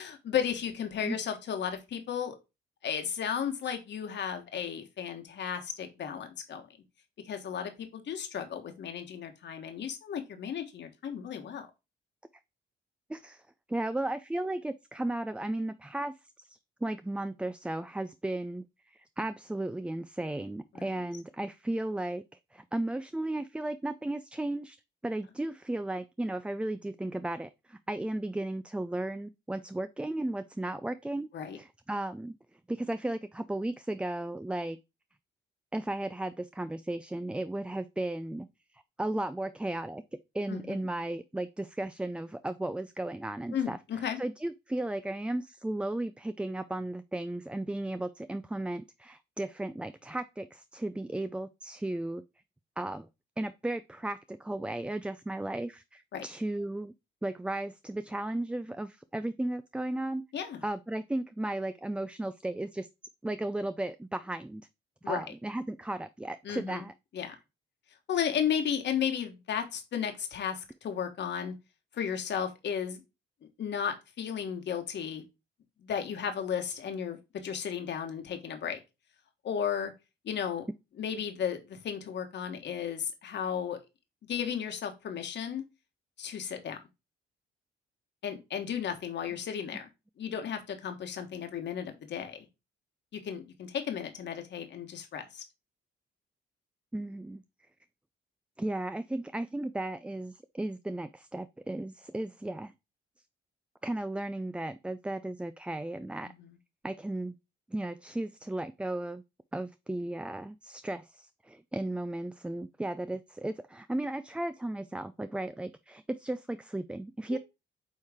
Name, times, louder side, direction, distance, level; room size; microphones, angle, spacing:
voice 1, 0.0-2.3 2.8-6.7 7.2-11.7 20.7-20.9 31.3-31.6 40.5-40.9 43.5-44.2 56.1-56.2 60.3-60.6 65.0-65.2 66.4-66.8 67.1-67.3 68.1-71.5 71.9-73.0 73.6-75.2 75.8-78.8 79.4-79.9 80.2-80.7 81.0-83.8 84.3-85.6 86.2-86.8 88.2-89.9 90.2-92.4 93.1-95.4 106.4-106.5 117.3-117.4, left 8 dB, 60° left, 1.4 m, -34 dB
voice 2, 13.1-13.4 13.7-22.2 22.5-24.8 25.0-31.3 31.5-32.3 32.7-34.8 35.7-38.5 38.7-40.0 40.3-52.2 52.8-53.1 53.4-56.9 57.2-60.2 60.6-62.9 63.2-64.6 65.1-66.9 67.3-67.4 96.9-97.4 98.6-102.7 103.8-106.3 106.8-107.3 107.7-109.2 109.5-117.4, right 1 dB, 5° right, 0.3 m, -35 dB
8.5 x 3.2 x 3.6 m
cardioid pair, 90°, 20 cm